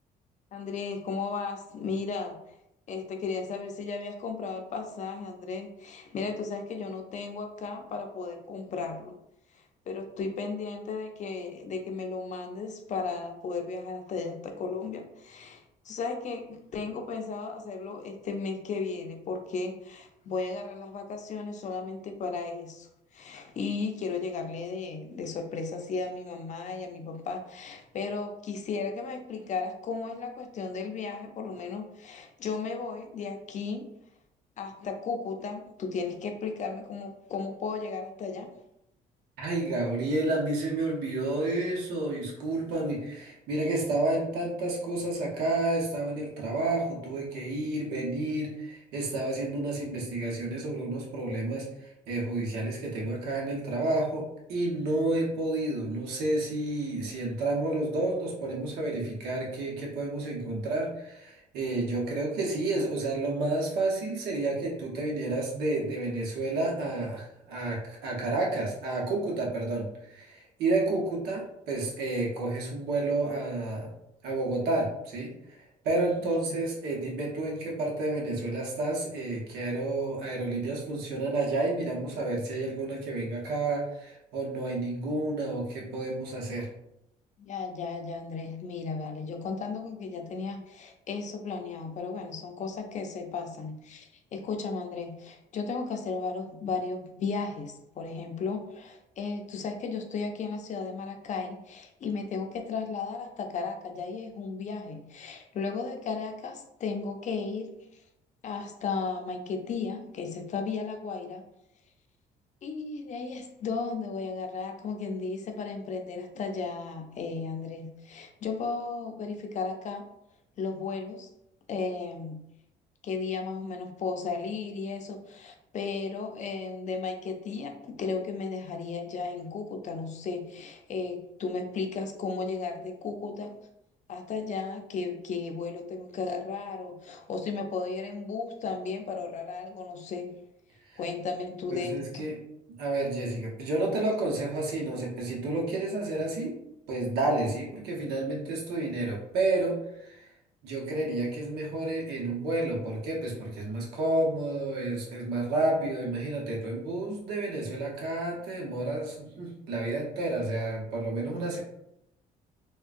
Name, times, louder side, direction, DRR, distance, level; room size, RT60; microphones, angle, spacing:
voice 1, 0.5-2.4 2.9-9.1 9.5-33.9 34.6-38.5 76.2-76.4 87.4-108.0 108.4-111.4 112.6-120.0 120.6-121.3 121.7-122.4 123.0-133.5 134.1-140.4 141.0-142.3, left 4 dB, 50° left, 4 dB, 0.5 m, -35 dB
voice 2, 39.4-54.2 54.5-73.9 74.2-86.7 140.9-141.0 141.7-142.3 142.8-146.5 146.9-150.3 150.6-161.6, right 2 dB, 85° right, -2 dB, 0.8 m, -30 dB
3.6 x 2.2 x 2.5 m, 0.82 s
cardioid pair, 100°, 16 cm